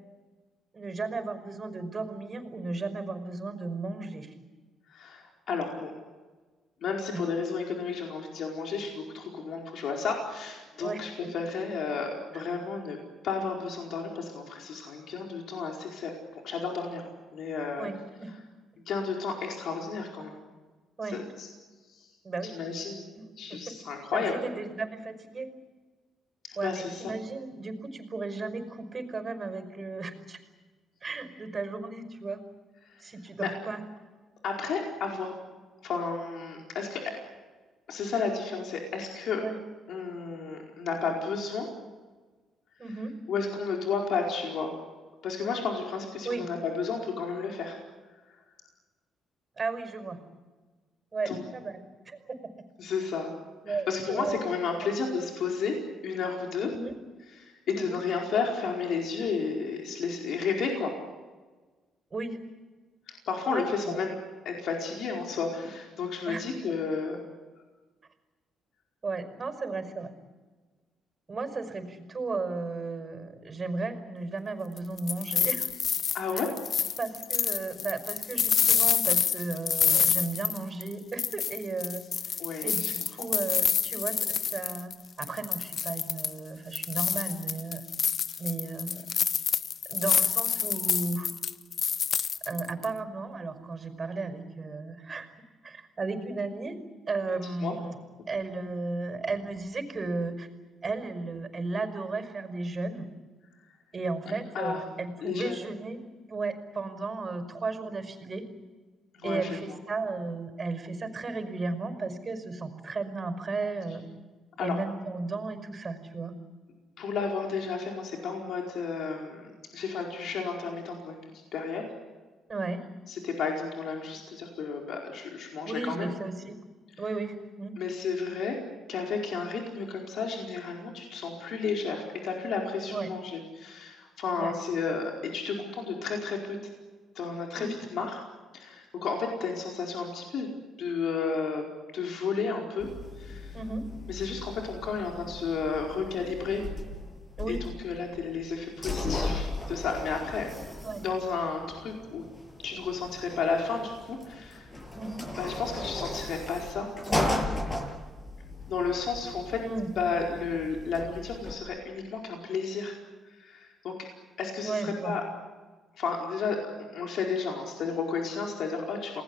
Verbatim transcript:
Ne jamais avoir besoin de dormir ou ne jamais avoir besoin de manger? Alors bon, même si pour des raisons économiques, j'aurais envie de dire manger, je suis beaucoup trop gourmande pour jouer à ça. Donc Ouais. je préférerais, heu, vraiment ne pas avoir besoin de dormir parce qu'en vrai, ce serait un gain de temps assez faible. Bon, j'adore dormir, hein, mais heu, Ouais. gain de temps extraordinaire quand même. Ça Ouais. t Bah oui. Tu Je ce serait Bah, tu incroyable. serais des jamais fatigué. Ouais, Bah, mais c'est tu ça. imagines, du coup, tu pourrais jamais couper quand même avec le de ta journée, tu vois? Si tu Mais dors pas. après, à voir. Enfin, mmh, est-ce que e c'est ça la différence, c'est est-ce Ouais. qu'on n'a pas besoin Mmh mh. ou est-ce qu'on ne doit pas, tu vois? Parce que moi, je pars du principe que si on Oui. en a pas besoin, on peut quand même le faire. Ah oui, je vois. Ouais, Donc pas mal. c'est ça. Ouais, Parce que pour moi, c'est c'est quand même un plaisir de se poser une heure ou deux Mmh mh. et de Mmh ne mh. rien faire, fermer les yeux et se laisser et rêver, quoi. Oui. Parfois, on le Ouais, fait sans bah même être fatigué en soi. Donc je me dis que Ouais, non, c'est vrai, c'est vrai. Moi, ça serait plutôt, heu, j'aimerais ne jamais avoir besoin de manger ah ouais? parce que, heu, bah, parce que justement, parce que, heu, j'aime bien manger et heu Ouais, et du je comprends. coup, heu, tu vois, ça ça après non, je suis pas une, heu, enfin, je suis normale, mais heu mais heu, dans le sens où, heu, apparemment, alors quand j'ai parlé avec, heu, avec une amie, Dis-moi. hem, elle, heu, elle me disait qu'elle, elle, heu, elle adorait faire des jeûnes. Et en fait, heu, Ah, elle les pouvait jeunes. jeûner ouais, pendant, heu, trois jours d'affilée et Ouais, elle je fait vois. ça, heu, elle fait ça très régulièrement parce qu'elle se sent très bien après, heu et Alors, même pendant et tout ça, tu vois? pour l'avoir déjà fait, moi, c'est pas en mode, hem j'ai fait du jeûne intermittent pendant une petite période. Ouais. C'était pas exactement la même chose, c'est-à-dire que, bah, je je mangeais Oui, quand je l'ai même. fait aussi. Oui, oui. Mmh. Mais c'est vrai qu'avec un rythme comme ça, généralement, tu te sens plus légère et tu as plus la pression de Ouais, manger. Enfin, ouais. c'est, heu et tu te contentes de très, très peu. T tu en as très Mmh. vite marre. Donc en fait, tu as une sensation un petit peu de, heu, de voler un peu, Mmh mh. mais c'est juste qu'en fait, ton corps il est en train de se, heu, recalibrer et Oui, donc heu, là, tu as les effets positifs de ça. Mais après, ouais. dans un truc où tu ne ressentirais pas la faim, du coup, Mmh. bah, je pense que tu sentirais pas ça. Dans le sens où en fait, Mmh. bah, le la nourriture ne serait uniquement qu'un plaisir. Donc est-ce que ce Ouais, serait je vois. pas enfin déjà, on on le fait déjà, hein, c'est-à-dire au quotidien, c'est-à-dire: «Oh tu manges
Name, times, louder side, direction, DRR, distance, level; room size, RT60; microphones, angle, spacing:
voice 1, 0.7-4.3 7.1-7.3 10.8-11.0 17.8-18.3 21.0-21.2 22.2-22.5 23.2-23.3 23.5-23.7 24.1-25.5 26.6-30.4 31.0-32.4 33.0-33.8 39.4-39.6 42.8-43.1 46.2-46.5 49.6-50.2 51.1-52.5 53.6-54.4 54.8-54.9 56.6-56.9 57.8-58.0 62.1-62.4 63.5-64.0 66.3-66.4 69.0-70.1 71.3-75.7 77.0-82.0 82.6-84.9 85.2-87.9 88.4-89.1 89.9-91.3 92.5-95.3 95.6-96.8 97.1-97.9 98.3-100.5 100.8-103.1 103.9-106.0 106.3-108.5 109.2-114.0 114.6-116.3 122.5-122.8 125.6-126.6 127.0-127.8 132.9-133.1 134.3-134.5 137.6-137.8 143.5-143.9 147.4-147.7 150.8-151.1 155.0-155.3 159.6-159.9 164.6-165.2, right 3 dB, 35° right, 8 dB, 5.4 m, -34 dB
voice 2, 4.9-5.9 6.8-13.0 13.2-17.0 17.3-17.9 18.3-18.4 18.8-20.3 21.0-21.5 21.9-22.1 22.4-23.1 23.4-24.4 26.5-27.2 32.9-33.0 33.4-33.5 34.4-35.3 35.8-37.1 37.9-39.4 39.9-41.7 43.3-44.7 45.2-47.8 48.3-48.4 51.2-51.4 52.8-53.3 53.7-55.8 56.0-56.7 57.3-60.9 63.1-64.1 64.4-67.2 76.1-76.5 82.4-82.9 97.4-97.7 104.2-104.8 105.2-105.6 109.1-109.6 114.6-114.8 117.0-121.9 123.1-126.2 127.8-128.6 128.9-136.6 137.1-138.2 138.5-140.5 140.8-141.7 141.9-142.9 143.2-143.6 144.1-146.6 147.5-150.5 151.0-152.2 152.6-154.7 155.4-156.9 158.7-159.6 160.0-163.0 163.2-164.1 164.4-165.2 166.0-166.6 166.9-169.2, left 5 dB, 70° left, 0 dB, 4.7 m, -32 dB
sound 1, 74.8-80.9 81.2-84.9 85.2-86.4 86.7-92.8, left 7 dB, 55° left, 0.8 m, -27 dB
sound 2, 142.8-161.6, left 2 dB, 25° left, 8.0 m, -36 dB
28.5 x 20.0 x 9.8 m, 1.3 s
cardioid pair, 90°, 0 cm